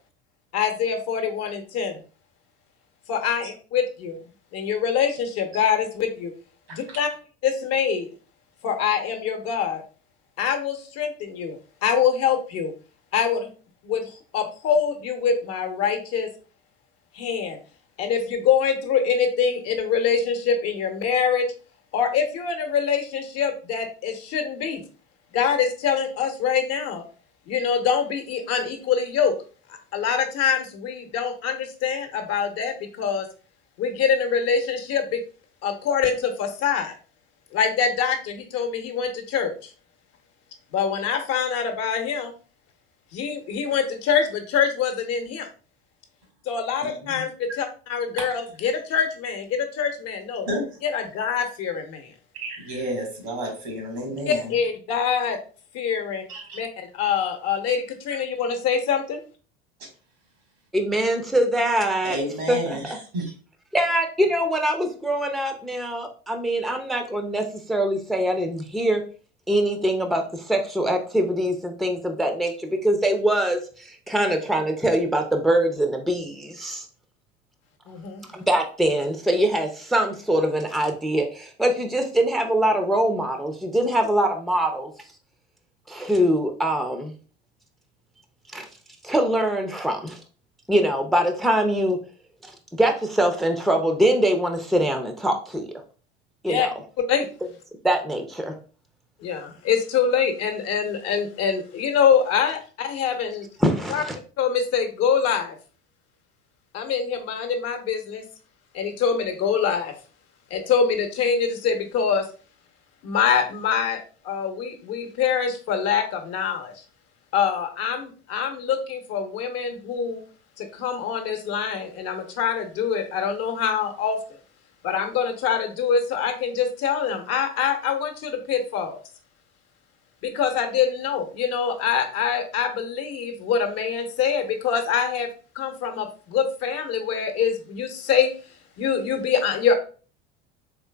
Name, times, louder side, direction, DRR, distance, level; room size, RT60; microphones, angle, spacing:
voice 1, 0.5-2.0 3.1-4.2 4.5-6.3 6.7-7.1 7.4-8.1 8.6-9.8 10.4-12.7 13.1-13.5 13.8-16.3 17.1-17.6 18.0-21.4 21.9-24.8 25.3-27.0 27.5-29.3 29.9-33.3 33.8-35.2 35.6-36.9 37.5-39.7 40.7-42.3 43.1-45.5 46.5-50.5 50.8-52.1 54.3-55.4 55.7-56.3 56.5-59.2 77.9-78.3 96.5-96.7 97.1-97.3 99.2-103.5 103.9-104.0 104.4-105.5 106.7-108.2 108.7-109.9 110.5-112.3 113.0-116.7 117.3-120.2 120.6-124.2 124.8-129.0 130.2-135.3 135.5-138.3 138.8-139.8, left 7 dB, 55° left, 5 dB, 0.9 m, -24 dB
voice 2, 6.7-7.0 47.1-47.2 48.2-48.3 50.5-50.7 52.4-54.5 56.3-56.6 62.0-63.2, right 1 dB, 85° right, 1 dB, 1.8 m, -31 dB
voice 3, 60.7-62.2 62.5-62.8 63.7-69.0 69.5-76.8 78.3-84.9 85.9-87.1 88.5-88.7 89.0-90.2 90.7-92.0 92.8-95.7 96.4-96.7 97.8-98.5 103.6-104.2, right 1 dB, ahead, 5 dB, 0.5 m, -23 dB
3.9 x 3.1 x 2.2 m, 0.38 s
hypercardioid pair, 85°, 30 cm